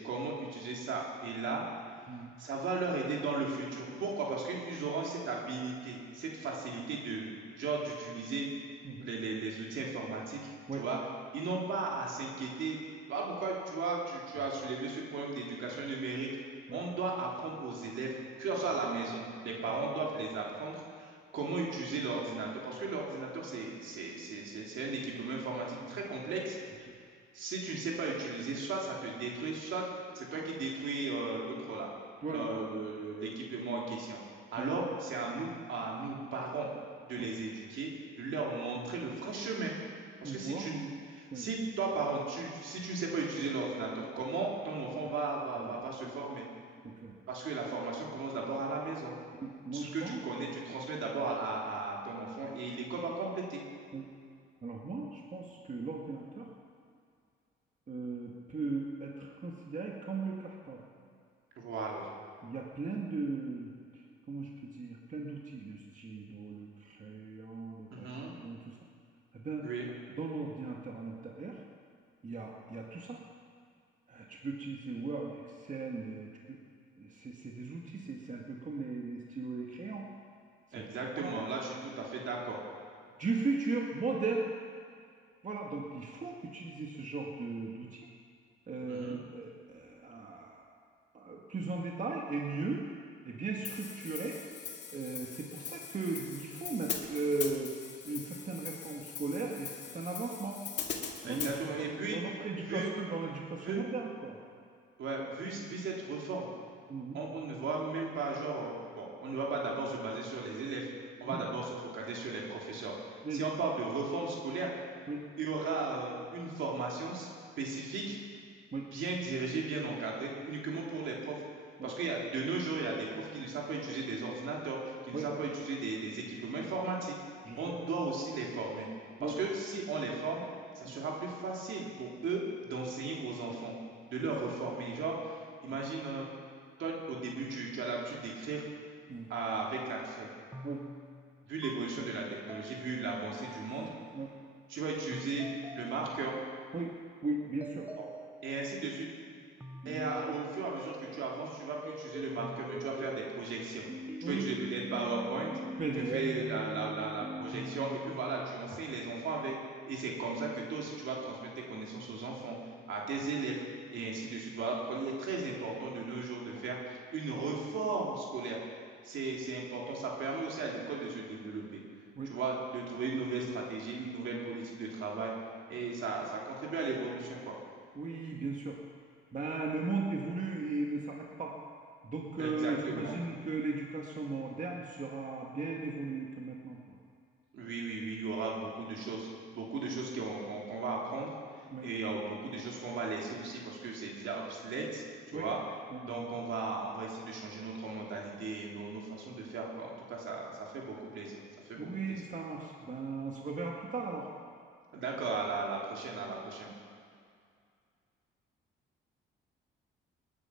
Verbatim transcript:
comment utiliser ça. Et là, ça va leur aider dans le futur. Pourquoi? Parce qu'ils auront cette habilité, cette facilité de genre d'utiliser les, les, les outils informatiques. Oui. Tu vois, ils n'ont pas à s'inquiéter. Voilà pourquoi tu vois, tu, tu as soulevé ce point d'éducation numérique. On doit apprendre aux élèves, que ce soit à la maison, les parents doivent les apprendre comment utiliser l'ordinateur. Parce que l'ordinateur, c'est un équipement informatique très complexe. Si tu ne sais pas utiliser, soit ça te détruit, soit c'est toi qui détruis euh, l'autre là, ouais. euh, l'équipement en question. Alors, c'est à nous, à nous parents, de les éduquer, de leur montrer le vrai chemin. Parce que si tu, si toi parent, tu, si tu ne sais pas utiliser l'ordinateur, comment ton enfant va, va, va, va se former? Parce que la formation commence d'abord à la maison. Ce que tu connais, tu transmets d'abord à, à, à ton enfant et l'école va compléter. Alors moi, je pense que l'ordinateur Euh, peut être considéré comme le cartable. Voilà. Il y a plein de, comment je peux dire, plein d'outils, le stylo, le crayon, le carton, mmh. tout ça. Eh bien, oui. Dans l'ordinateur à l'intérieur, il y a, il y a tout ça. Euh, tu peux utiliser Word, Excel, c'est des outils, c'est un peu comme les, les stylos et les crayons. Exactement, là je suis tout à fait d'accord. Du futur moderne. Voilà, donc il faut utiliser ce genre d'outils euh, euh, euh, plus en détail et mieux et bien structuré. Euh, C'est pour ça qu'il faut mettre euh, une certaine réforme scolaire et c'est un avancement. Exactement. Et puis, dans notre éducation, dans l'éducation moderne, quoi. Ouais, vu, vu cette réforme, mm-hmm. on, on ne voit même pas genre, bon, on ne va pas d'abord se baser sur les élèves, on va d'abord se focaliser sur les professeurs. Mm-hmm. Si on parle de réforme scolaire, oui. il y aura une formation spécifique, oui. bien dirigée, bien encadrée, uniquement pour les profs. Parce que de nos jours, il y a des profs qui ne savent pas utiliser des ordinateurs, qui oui. ne savent pas utiliser des, des équipements informatiques. On doit aussi les former. Parce que si on les forme, ça sera plus facile pour eux d'enseigner aux enfants, de leur reformer. Genre, imagine, toi au début, tu, tu as l'habitude d'écrire oui. avec la craie. Oui. Vu l'évolution de la technologie, vu l'avancée du monde, oui. tu vas utiliser le marqueur. Oui, oui, bien sûr. Et ainsi de suite. Et à, au fur et à mesure que tu avances, tu vas plus utiliser le marqueur, mais tu vas faire des projections. Tu vas utiliser peut-être PowerPoint, oui. tu fais la, la, la, la projection, et puis voilà, tu enseignes les enfants avec. Et c'est comme ça que toi aussi tu vas transmettre tes connaissances aux enfants, à tes élèves, et ainsi de suite. Voilà. Il est très important de nos jours de faire une réforme scolaire. C'est important, ça permet aussi à l'école de se développer. Oui. Tu vois, de trouver une nouvelle stratégie, une nouvelle politique de travail, et ça, ça contribue à l'évolution. Oui, bien sûr. Ben, le monde évolue et ne s'arrête pas. Donc, euh, j'imagine que l'éducation moderne sera bien évoluée que maintenant. Oui, oui, oui, il y aura beaucoup de choses, beaucoup de choses qu'on qu'on va apprendre oui. et il y a beaucoup de choses qu'on va laisser aussi parce que c'est déjà obsolète, tu oui. vois. Oui. Donc, on va, on va essayer de changer notre mentalité et nos, nos façons de faire. En tout cas, ça, ça fait beaucoup plaisir. Ça fait beaucoup oui, plaisir. Ça marche. Ben, on se reverra plus tard alors. D'accord, à la, à la prochaine, à la prochaine.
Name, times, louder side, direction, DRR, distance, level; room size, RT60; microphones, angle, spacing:
voice 1, 0.0-1.6 2.4-7.3 7.6-8.5 9.0-10.4 10.8-11.0 11.3-12.8 13.1-16.3 16.7-26.6 27.3-29.9 30.1-31.9 32.3-34.2 34.5-36.7 37.0-37.9 38.2-39.7 40.2-46.5 47.3-49.2 49.7-53.6 61.6-62.1 67.9-68.3 69.6-69.9 80.7-82.6 88.9-89.2 101.2-102.2 102.7-102.9 103.6-103.9 105.0-106.5 107.1-110.9 111.2-112.9 113.3-114.7 115.4-117.3 117.6-118.2 118.9-121.4 121.8-127.2 127.6-128.9 129.2-130.4 130.7-133.7 134.1-136.3 136.8-138.6 139.3-140.3 141.4-143.9 144.7-145.5 145.7-146.3 148.0-148.1 148.4-149.1 149.8-153.8 154.2-155.5 156.0-159.6 159.9-162.6 162.9-163.6 163.9-168.6 169.0-171.8 172.2-175.3 175.7-177.5 182.4-183.1 187.5-195.6 196.0-202.2 204.9-206.7, right 3 dB, 75° right, -1 dB, 3.2 m, -36 dB
voice 2, 40.2-40.7 41.3-41.5 45.6-45.8 46.0-46.1 46.8-47.1 49.4-50.2 53.9-54.1 54.6-56.5 57.9-60.8 62.4-63.7 64.3-68.1 68.3-68.8 69.3-69.7 70.2-71.6 72.2-73.2 74.1-76.6 77.0-80.1 80.7-81.4 83.2-84.5 85.4-88.1 88.7-90.6 91.1-92.8 93.2-94.4 94.9-100.6 101.2-104.4 106.9-107.2 111.3-111.5 113.2-113.4 115.1-115.2 118.7-118.9 120.7-120.8 121.8-121.9 125.1-125.3 127.4-127.7 129.2-129.3 130.8-131.0 139.1-139.3 140.6-140.8 144.1-144.3 146.7-147.0 147.2-147.9 149.8-150.0 154.2-154.5 155.8-156.5 164.0-164.1 166.5-166.6 172.2-172.3 178.0-178.8 179.3-181.6 182.0-187.0 191.7-191.9 195.3-195.5 195.9-196.2 201.8-204.3, right 3 dB, 40° right, 0 dB, 2.0 m, -37 dB
Hi-hat, 93.6-101.5, left 7 dB, 60° left, 2.2 m, -41 dB
sound 1, 140.5-144.4 145.1-146.6 147.6-148.8 149.6-151.5 151.8-158.8, equal, 10° right, 1.0 m, -45 dB
20.0 x 9.9 x 5.9 m, 2.2 s
cardioid pair, 90°, 20 cm